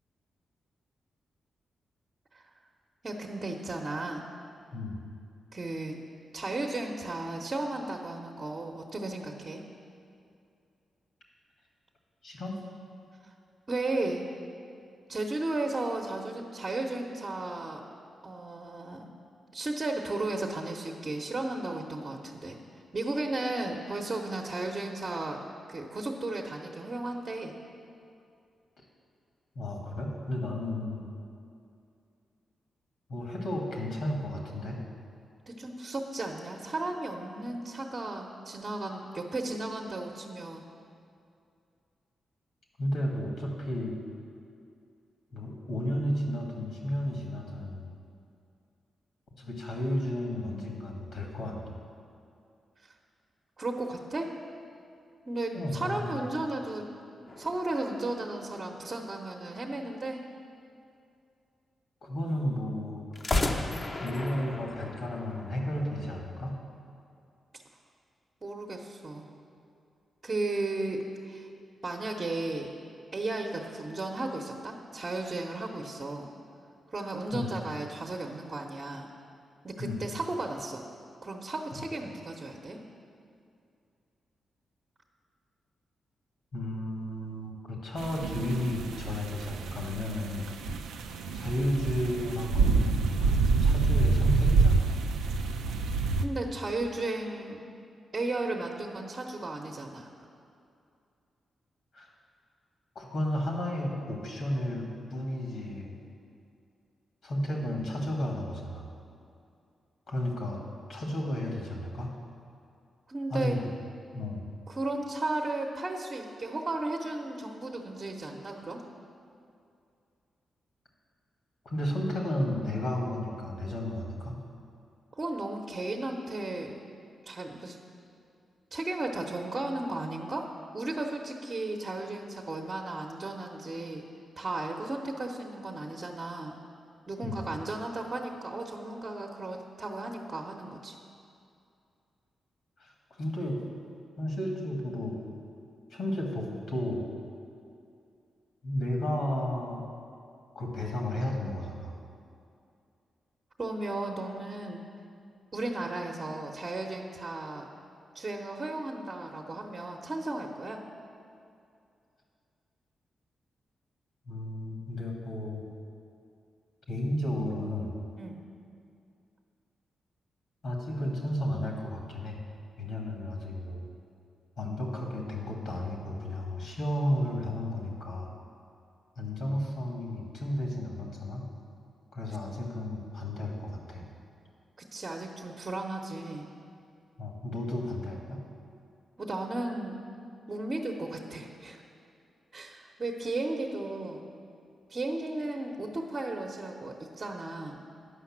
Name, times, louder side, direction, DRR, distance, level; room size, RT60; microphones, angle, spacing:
voice 1, 3.0-4.2 5.5-6.0 6.3-9.6 13.2-13.3 13.7-14.3 15.1-17.8 18.2-19.1 19.5-22.6 22.9-25.4 25.7-27.5 35.5-40.7 52.8-52.9 53.6-54.3 55.2-56.9 57.4-60.2 68.4-69.3 70.2-71.5 71.8-72.7 73.1-76.3 76.9-79.1 79.6-80.8 81.2-82.8 96.2-97.6 98.1-100.1 113.1-113.6 114.7-118.8 125.1-126.7 127.3-127.8 128.7-134.0 134.4-136.6 137.1-141.0 153.6-154.8 155.5-157.6 158.1-160.8 168.2-168.4 184.8-186.5 189.2-190.0 190.5-191.8 192.5-194.2 194.9-197.8, right 2 dB, 45° right, 0 dB, 1.0 m, -35 dB
voice 2, 12.2-12.5 29.6-31.0 33.1-34.8 42.8-44.0 45.3-47.9 49.4-51.7 55.5-56.2 62.0-63.0 64.0-66.6 77.3-77.5 79.8-80.0 86.5-90.5 91.3-94.9 101.9-102.1 103.0-106.0 107.2-108.9 110.1-110.6 110.9-112.1 113.3-113.6 114.1-114.4 121.7-124.4 137.2-137.4 142.8-142.9 143.2-143.6 144.2-145.2 145.9-147.1 148.6-149.9 150.6-151.9 164.3-165.7 166.9-167.9 170.6-172.4 172.8-173.8 174.6-178.3 179.2-181.4 182.1-184.1 187.2-188.4, left 1 dB, 70° left, 0 dB, 2.1 m, -33 dB
sound 1, 57.3-59.1 63.1-66.2, left 2 dB, 45° left, 0.9 m, -35 dB
sound 2, 88.0-96.2, right 4 dB, 80° right, 0.5 m, -27 dB
9.7 x 5.8 x 7.4 m, 2.5 s
hypercardioid pair, 40°, 0 cm